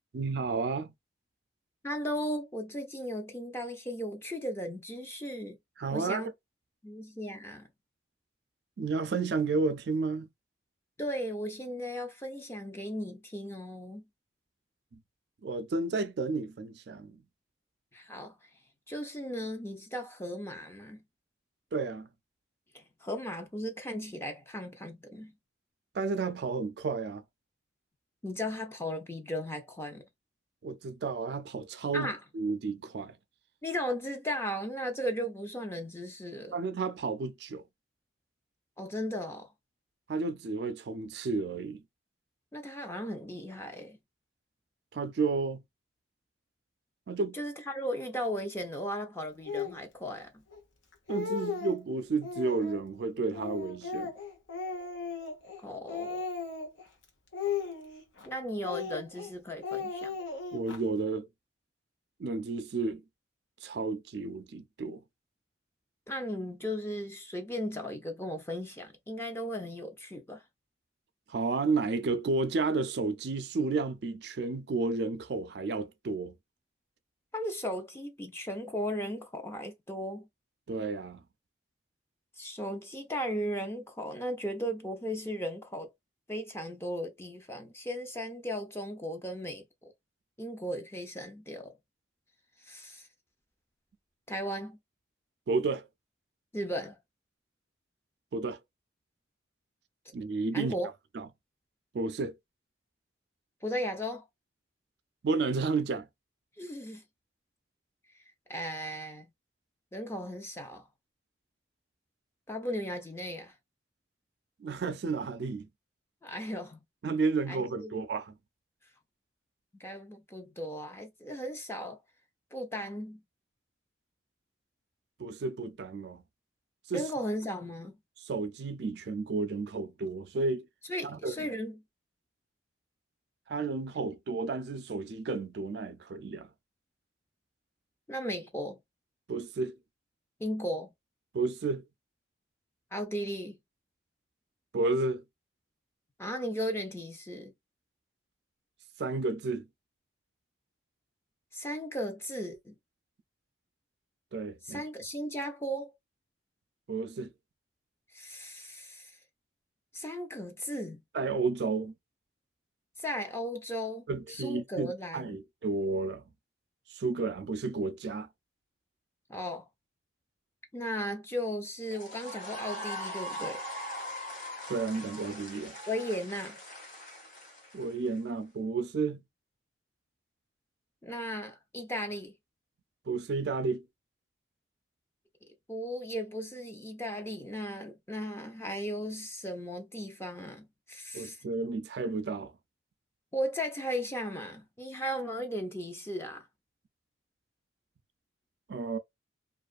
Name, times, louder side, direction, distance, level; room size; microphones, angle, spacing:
voice 1, 0.1-0.9 5.8-6.3 8.8-10.3 15.4-17.2 21.7-22.1 25.9-27.2 30.6-33.1 36.5-37.6 40.1-41.8 44.9-45.6 47.1-47.4 51.1-54.1 60.5-61.3 62.2-63.0 63.6-65.0 71.3-76.4 80.7-81.2 95.5-95.8 98.3-98.6 100.1-100.8 101.1-101.3 101.9-102.3 105.2-106.1 114.6-115.7 117.0-118.3 125.2-126.2 126.9-127.1 128.2-130.7 131.0-131.4 133.5-136.5 139.3-139.8 141.3-141.8 144.7-145.2 149.0-149.7 154.3-154.8 156.9-157.3 161.1-161.9 164.1-166.2 166.9-168.3 174.7-175.7 177.7-179.2 183.1-183.9 191.1-192.5 198.7-199.0, right 3 dB, 60° right, 0.4 m, -32 dB
voice 2, 1.8-5.6 5.9-6.3 6.8-7.7 11.0-14.0 17.9-18.5 18.9-21.0 22.7-25.3 28.2-30.0 31.9-32.2 33.6-36.5 38.8-39.5 42.5-44.0 47.3-50.3 55.6-56.2 58.3-60.1 66.1-70.4 77.3-80.3 82.4-85.9 86.3-89.9 90.4-91.7 92.6-93.1 94.3-94.8 96.5-97.0 100.5-100.9 103.6-104.3 106.6-107.0 108.5-109.3 109.9-110.9 112.5-113.5 116.2-116.8 117.5-117.9 119.7-122.0 122.5-123.2 126.9-127.9 130.9-131.8 138.1-138.8 140.4-140.9 142.9-143.6 146.2-147.5 151.5-152.7 154.6-155.9 158.1-159.2 159.9-161.0 163.0-165.4 169.3-169.7 170.7-173.6 175.9-176.6 181.0-182.3 185.7-191.4 193.3-196.5, equal, 15° left, 0.5 m, -36 dB
Speech, 49.5-49.8 50.5-50.6 50.9-51.8 52.2-52.8 53.3-55.6 55.9-56.8 57.3-58.3 58.6-59.3 59.6-60.8, left 5 dB, 85° left, 0.9 m, -36 dB
sound 1, 171.9-178.2, equal, 45° left, 1.0 m, -41 dB
2.5 x 2.4 x 2.3 m
head